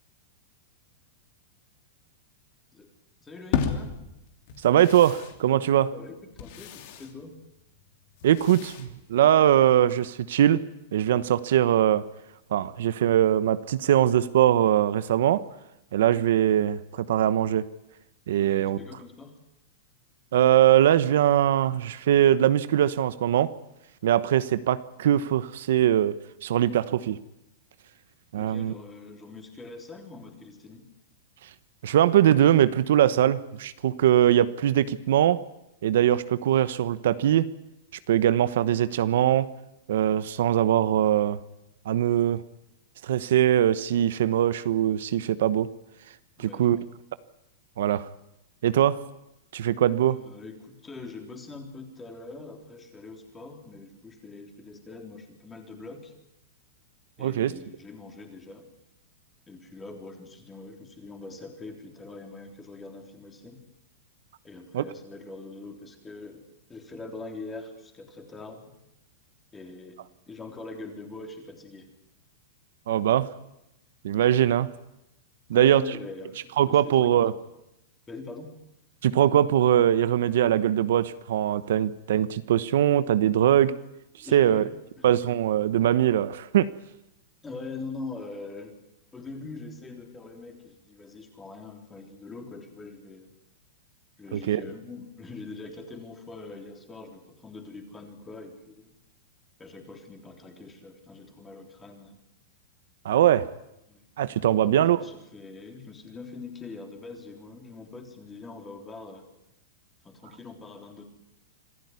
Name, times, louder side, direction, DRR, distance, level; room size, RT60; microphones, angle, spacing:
voice 1, 3.2-4.0 5.9-7.3 18.4-19.4 28.4-30.9 46.4-46.8 50.0-56.1 57.2-58.7 59.5-63.6 64.4-66.4 66.7-68.7 69.5-70.0 70.3-71.9 75.5-77.4 78.1-78.5 84.2-84.7 85.0-85.1 87.4-88.8 89.1-93.3 94.2-98.9 99.6-102.2 103.9-104.0 104.6-109.2 110.0-111.0, left 3 dB, 10° left, 4 dB, 3.7 m, -43 dB
sound 1, 3.5-9.7, left 7 dB, 50° left, 3.0 m, -35 dB
voice 2, 4.6-5.9 8.2-10.6 10.9-12.0 12.5-15.4 15.9-17.7 18.3-18.8 20.3-23.5 24.0-26.2 26.4-27.2 28.3-28.7 31.8-35.4 35.8-37.5 38.1-39.5 39.9-41.4 41.8-42.4 43.0-45.7 46.4-46.8 47.8-48.1 48.6-49.0 49.5-50.1 57.2-57.5 64.7-64.8 72.9-73.3 74.0-74.7 75.5-75.8 76.6-77.3 79.0-83.7 84.2-84.6 85.0-86.7 94.3-94.6 103.0-103.5 104.2-105.0, right 11 dB, 70° right, 14 dB, 1.1 m, -21 dB
26.5 x 15.0 x 9.7 m, 0.88 s
supercardioid pair, 160°, 0 cm